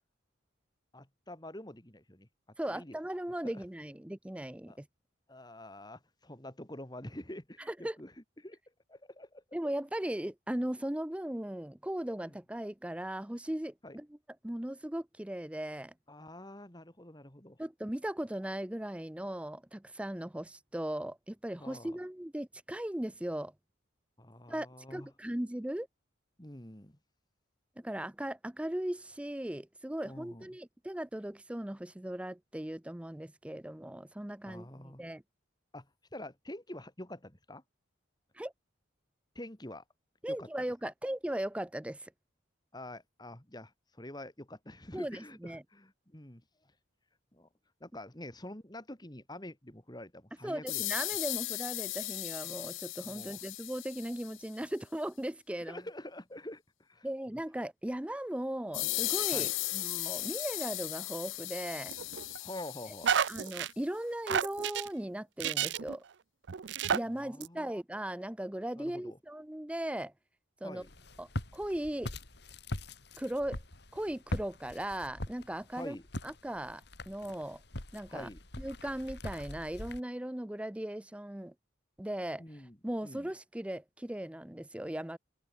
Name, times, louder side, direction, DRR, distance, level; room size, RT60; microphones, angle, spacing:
voice 1, 0.9-2.3 2.7-2.9 3.4-3.6 4.7-4.8 5.3-8.6 8.9-9.4 12.2-12.4 13.8-14.0 16.1-17.6 21.6-22.0 24.2-25.1 26.4-27.0 30.0-30.5 34.5-35.0 35.7-35.9 36.1-37.6 39.3-39.8 40.3-40.5 42.7-46.4 47.3-47.5 47.8-50.8 53.0-53.4 55.6-57.4 59.3-59.5 62.4-63.1 67.1-67.7 68.8-69.2 70.6-70.9 75.7-76.0 78.1-78.4 82.4-82.8 83.0-83.3, left 1 dB, 20° left, 2.7 m, -47 dB
voice 2, 2.6-4.9 7.7-8.0 9.5-14.2 14.4-15.9 17.6-23.5 24.5-25.9 27.8-35.2 38.3-38.5 40.2-42.1 44.9-45.6 50.4-55.8 57.0-62.0 63.3-66.0 66.9-70.1 70.6-70.8 71.2-72.1 73.2-73.6 73.9-76.0 76.2-77.6 77.9-78.3 78.6-81.5 82.0-82.4 82.8-85.2, right 1 dB, 5° right, 0.4 m, -38 dB
sound 1, 50.7-54.5 58.7-63.5, left 20 dB, 75° left, 0.4 m, -36 dB
sound 2, 61.9-62.4 63.0-63.7 64.3-64.9 65.4-66.0 66.5-67.0 67.4-67.5, right 8 dB, 60° right, 0.5 m, -31 dB
Walk footsteps, 70.8-80.0, left 1 dB, 55° left, 3.2 m, -42 dB
open air
head